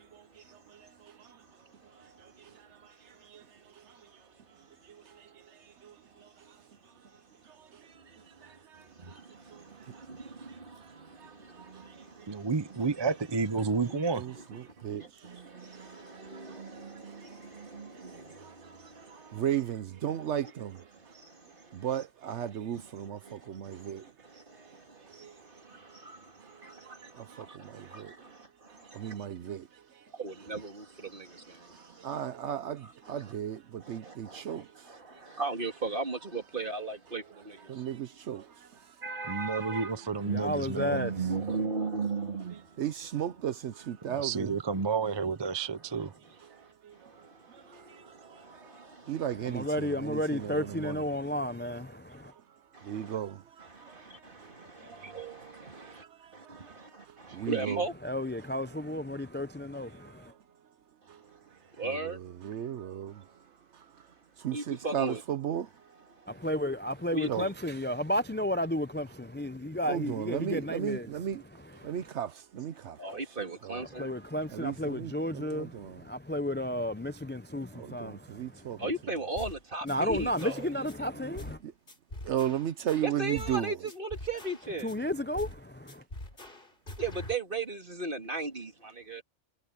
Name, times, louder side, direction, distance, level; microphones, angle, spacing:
voice 1, 0.0-12.3 14.1-17.6 17.9-21.2 21.7-24.8 25.1-26.0 26.4-28.3 28.7-30.1 31.3-35.2 37.7-39.0 42.8-44.6 46.4-51.0 52.1-57.8 59.1-59.2 59.7-60.4 61.1-64.1 64.4-66.3 67.3-67.5 69.9-71.4 71.7-73.8 74.5-76.0 77.5-78.9 79.2-79.3 81.3-81.4 81.6-81.7 82.2-83.8, right 10 dB, 75° right, 1.0 m, -38 dB
voice 2, 12.3-14.2 39.3-41.0 44.2-46.1, right 4 dB, 30° right, 0.6 m, -30 dB
voice 3, 13.8-14.1 15.2-15.6 16.2-17.2 17.5-18.2 30.2-30.8 31.1-31.2 35.4-37.2 39.0-40.0 40.3-42.5 55.0-55.4 57.5-57.9 61.8-62.2 64.5-65.2 67.1-67.5 73.0-74.1 78.8-80.7 83.0-84.9 87.0-88.7 89.1-89.2, right 3 dB, 50° right, 2.7 m, -34 dB
voice 4, 40.2-41.1 49.5-52.3 58.0-60.3 66.3-71.1 71.8-71.9 74.0-78.8 79.8-81.6 84.8-86.0, left 1 dB, 15° left, 0.4 m, -33 dB
sound 1, 79.4-79.6 79.9-81.0 81.4-81.6 81.9-83.6 83.9-85.0 85.4-85.6 85.9-87.4, left 1 dB, 50° left, 4.2 m, -44 dB
omnidirectional pair, 1.2 m